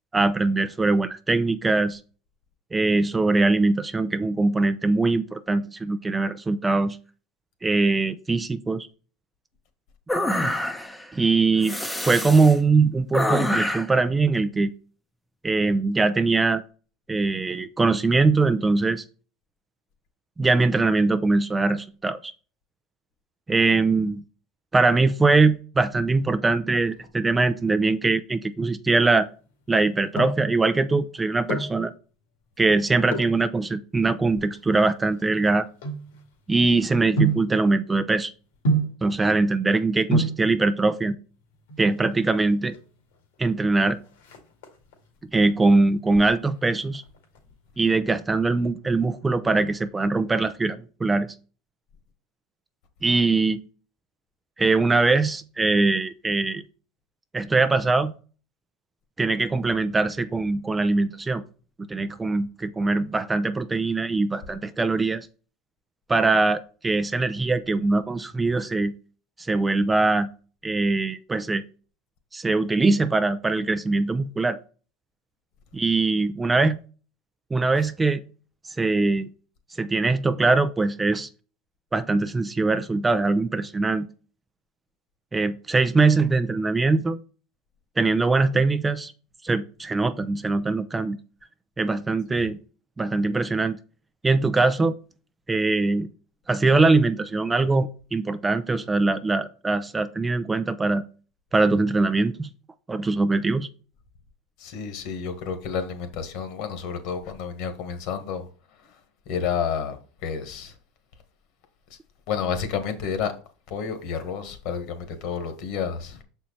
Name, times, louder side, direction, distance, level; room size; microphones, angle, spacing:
voice 1, 0.1-2.0 2.7-7.0 7.6-8.9 11.1-11.8 12.0-14.7 15.4-16.6 17.1-19.0 20.4-22.3 23.5-24.2 24.7-29.3 29.7-31.9 32.6-35.7 36.5-38.3 39.0-41.2 41.8-42.7 43.4-44.0 45.3-47.0 47.8-51.3 53.0-53.6 54.6-56.6 57.3-58.1 59.2-61.4 61.8-65.2 66.1-68.9 69.4-70.3 70.6-71.6 72.3-74.6 75.7-76.8 77.5-78.2 78.8-79.3 79.8-81.3 81.9-84.1 85.3-87.2 88.0-89.1 89.4-91.2 91.8-92.6 93.0-93.8 94.2-94.9 95.5-96.1 96.5-101.0 101.5-102.5 102.9-103.7, right 3 dB, 15° right, 0.5 m, -22 dB
sound 1, 10.1-11.0 11.6-12.6 13.1-14.0, left 1 dB, 5° left, 0.9 m, -26 dB
sound 2, 29.7-30.6 31.3-31.8 33.0-33.4 34.1-36.5 37.2-37.6 38.6-39.1 39.8-39.9 40.1-40.5 41.6-42.1 42.4-42.5 42.7-42.9 43.2-43.6 43.9-45.0 45.4-45.8 46.2-47.4 47.6-47.7, right 3 dB, 85° left, 2.1 m, -27 dB
voice 2, 104.6-108.5 108.8-109.0 109.3-110.0 110.2-110.7 112.3-113.3 113.7-116.2, left 7 dB, 65° left, 1.6 m, -30 dB
6.2 x 4.5 x 4.1 m
supercardioid pair, 105°, 0 cm